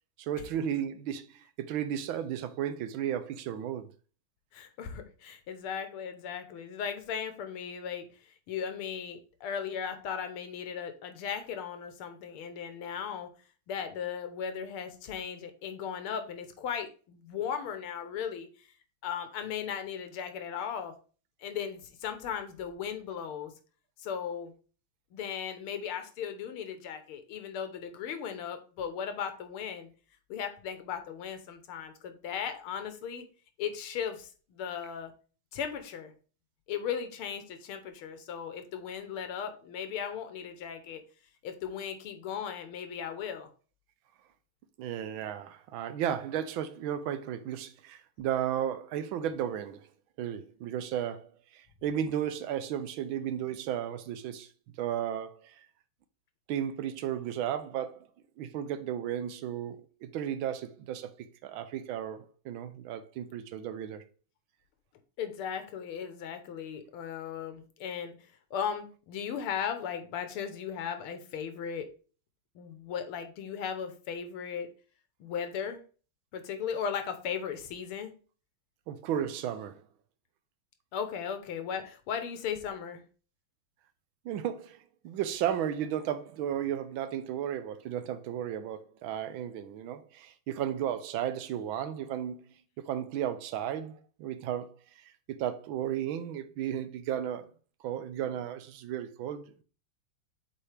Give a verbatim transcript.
So it's really this. It really dis- disappointing. It's really a fixture mode. Exactly, exactly. It's like saying for me, like you, I mean, earlier I thought I may needed a, a jacket on or something, and then now that the weather has changed and and going up, and it's quite warmer now, really, um, I may not need a jacket at all. And then s- sometimes the wind blows, so then maybe I still do need a jacket, even though the degree went up. But what about the wind? We have to think about the wind sometimes, because that honestly it shifts the temperature. It really changed the temperature. So if the wind let up, maybe I won't need a jacket. If the wind keep going, maybe I will. Yeah, uh, yeah, that's what you're quite correct because the I forgot the wind really because uh, even though it's- as you said, even though it's uh, what's this is the temperature goes up, but we forget the wind, so it really does it does affect affect our you know the temperature, the weather. Exactly, exactly. Um and um do you have like by chance do you have a favorite what like do you have a favorite weather particularly or like a favorite season? Of course, summer. Okay, okay. Why why do you say summer? You know, because summer you don't have to, you have nothing to worry about. You don't have to worry about uh, anything. You know, you can go outside as you want. You can you can play outside without without worrying if we, we gonna co- it's gonna it's very cold.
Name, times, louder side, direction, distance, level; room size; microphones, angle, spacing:
voice 1, 0.2-3.9 44.8-49.9 50.2-54.5 54.8-55.6 56.5-58.1 58.4-64.0 78.9-79.8 84.2-97.5 97.8-99.6, right 10 dB, 75° right, 1.4 m, -34 dB
voice 2, 4.5-13.3 13.7-18.7 19.0-20.9 21.4-23.5 24.0-24.5 25.1-29.9 30.3-33.3 33.6-35.1 35.5-36.1 36.7-41.0 41.4-43.5 65.2-68.2 68.5-71.9 72.6-74.7 75.2-75.8 76.3-78.1 80.9-83.0, left 7 dB, 90° left, 1.8 m, -37 dB
7.6 x 4.2 x 3.4 m
omnidirectional pair, 2.3 m